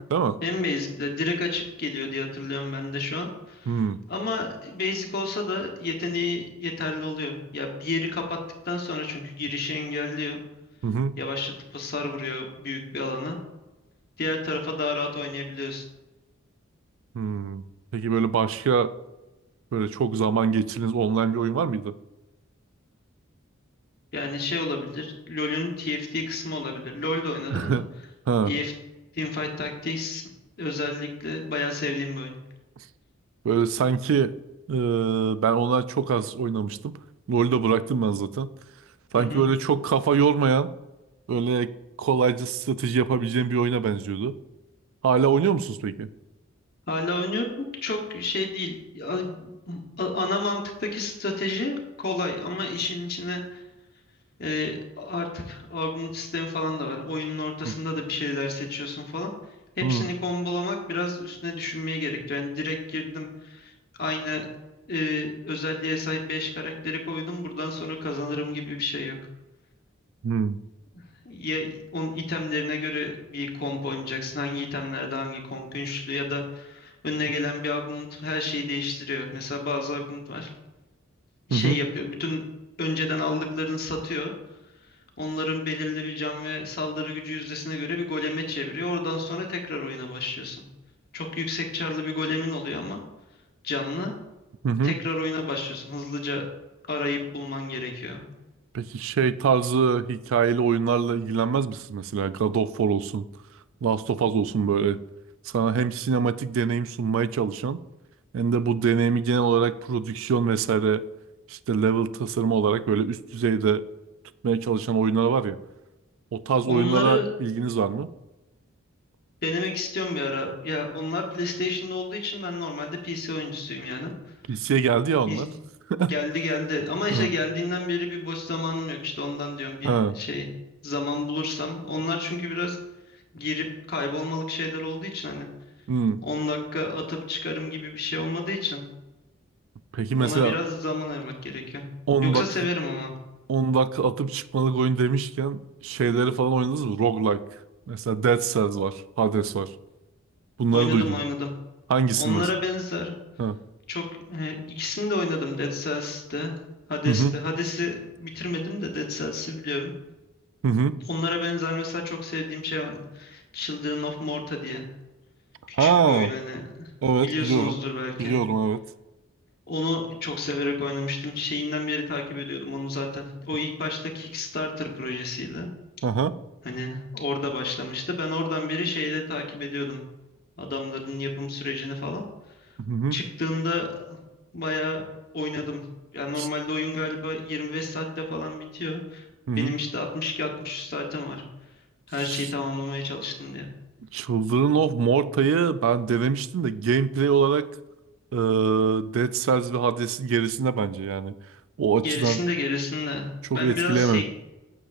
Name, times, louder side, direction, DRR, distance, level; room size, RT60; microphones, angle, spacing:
voice 1, 0.4-3.8 4.1-8.4 8.6-10.4 11.2-13.4 14.2-15.8 24.1-27.8 28.4-28.7 29.1-30.2 30.6-32.4 39.1-39.4 46.9-53.6 54.4-59.3 59.8-63.7 64.0-64.5 64.9-69.2 71.2-80.5 81.5-82.4 82.8-84.3 85.2-90.6 91.1-93.0 93.6-94.2 94.8-96.4 96.9-98.3 116.7-117.3 119.4-124.1 125.3-125.5 126.1-130.5 130.8-132.8 133.3-135.5 136.2-138.9 140.1-141.8 142.2-143.1 150.7-151.5 152.2-153.1 153.9-156.6 156.9-159.9 161.1-164.8 165.7-166.9 167.2-168.4 169.7-175.7 176.6-180.0 180.6-182.3 183.1-184.2 184.5-185.0 185.3-185.9 186.1-189.3 189.6-191.4 192.1-193.7 202.0-203.3 203.5-204.2, left 3 dB, 45° left, 3 dB, 1.1 m, -30 dB
voice 2, 3.7-4.0 10.8-11.2 17.1-17.6 17.9-18.9 19.7-21.9 27.5-27.8 28.3-28.5 33.4-34.3 34.7-37.0 37.3-38.5 39.1-40.7 41.3-41.7 42.0-44.4 45.0-46.1 57.6-57.7 59.8-60.1 70.2-70.6 81.5-81.8 94.6-94.9 98.7-103.3 103.8-105.0 105.5-107.8 108.3-111.0 111.5-113.9 114.4-115.6 116.3-118.1 124.5-125.5 125.9-126.1 127.1-127.3 129.8-130.1 135.9-136.2 139.9-140.6 142.1-142.4 143.5-147.4 147.9-149.7 150.6-151.2 151.9-152.4 153.4-153.6 157.1-157.4 160.6-161.0 165.8-166.3 167.0-167.7 168.2-168.8 176.0-176.4 182.8-183.2 186.4-186.5 189.5-189.7 192.3-192.5 194.1-197.7 198.3-201.3 201.8-202.4 203.5-204.2, right 6 dB, 70° right, 16 dB, 0.3 m, -23 dB
8.8 x 6.6 x 2.5 m, 1.1 s
head